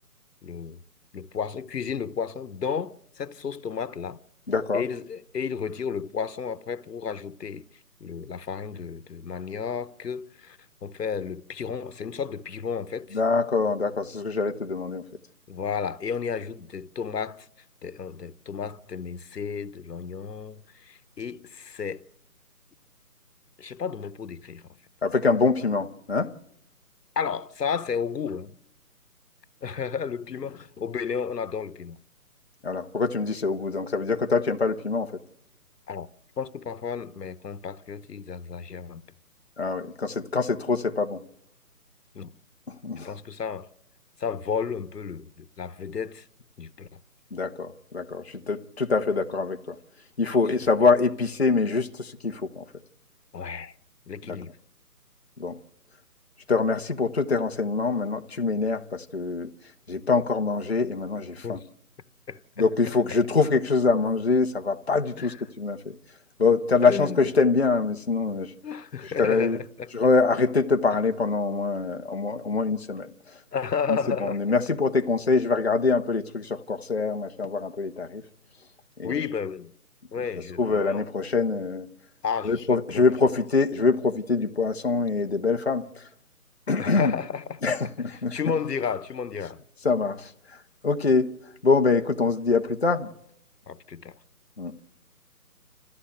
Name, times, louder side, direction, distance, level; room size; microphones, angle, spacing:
voice 1, 0.4-0.8 1.1-4.2 4.7-7.7 8.0-13.2 15.5-17.5 17.8-22.1 23.6-24.7 27.2-28.5 29.6-32.0 35.9-36.1 36.4-39.0 42.1-42.3 43.0-43.7 44.2-46.2 46.6-47.0 53.3-53.7 54.1-54.5 61.4-61.6 62.3-62.4 65.2-65.3 66.9-67.2 68.6-69.9 73.5-74.4 79.0-79.7 80.1-81.0 82.2-83.0 86.8-87.7 88.1-89.6 93.7-94.2, left 6 dB, 90° left, 1.1 m, -32 dB
voice 2, 4.5-4.8 13.1-15.0 25.0-26.3 32.6-35.1 39.6-41.2 42.7-43.1 47.3-49.8 50.2-52.6 54.3-54.4 55.4-55.6 56.5-59.5 59.9-61.6 62.6-66.0 66.4-68.5 69.0-69.6 69.9-73.4 73.9-78.2 79.0-79.2 80.6-81.9 82.4-86.1 86.7-87.1 87.6-88.4 89.8-90.6 90.8-91.3 91.6-93.1 94.6-94.7, left 4 dB, 40° left, 0.8 m, -24 dB
29.0 x 14.0 x 7.9 m
hypercardioid pair, 180°, 47 cm